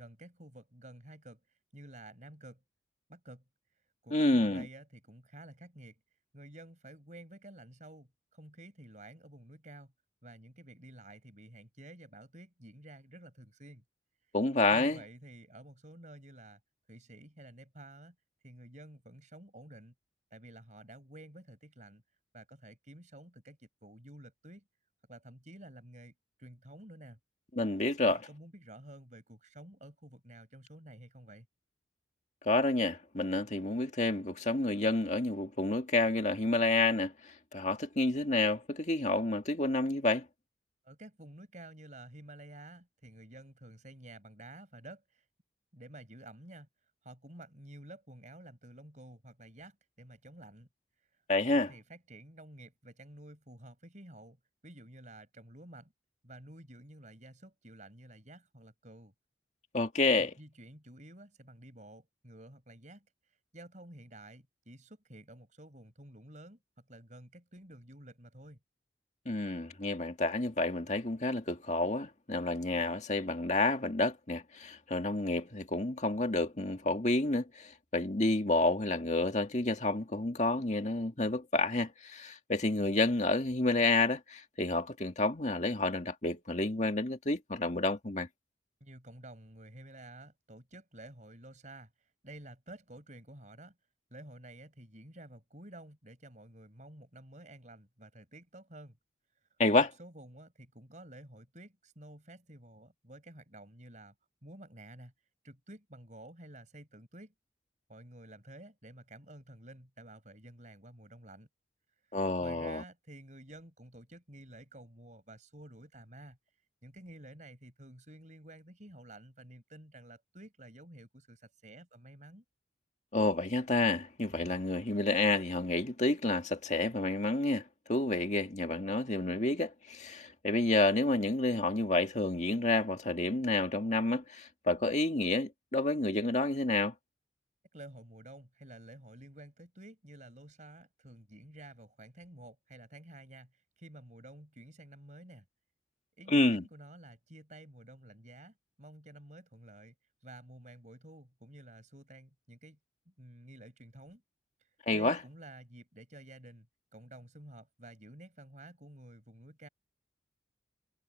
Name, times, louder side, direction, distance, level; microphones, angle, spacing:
voice 1, 0.0-2.6 3.1-3.4 3.7-6.0 6.3-9.9 10.2-13.8 14.2-16.6 16.9-18.1 18.4-19.9 20.3-22.0 22.3-24.6 25.1-26.1 26.4-27.2 28.0-31.5 40.8-45.3 45.7-46.7 47.0-50.7 51.0-54.4 54.6-55.9 56.2-59.1 60.0-68.6 88.8-93.7 94.1-99.0 99.4-99.5 99.8-104.1 104.4-105.1 105.4-107.3 107.9-111.5 112.0-116.4 116.8-122.4 137.7-145.4 146.2-149.9 150.2-152.8 153.2-154.2 154.6-156.7 156.9-159.7, right 1 dB, 40° right, 5.6 m, -52 dB
voice 2, 4.1-4.7 14.3-15.0 27.6-28.2 32.4-40.2 51.3-51.7 59.7-60.3 69.3-88.3 99.6-99.9 112.1-112.8 123.1-136.9 146.3-146.6 154.9-155.2, left 2 dB, 40° left, 2.0 m, -29 dB
head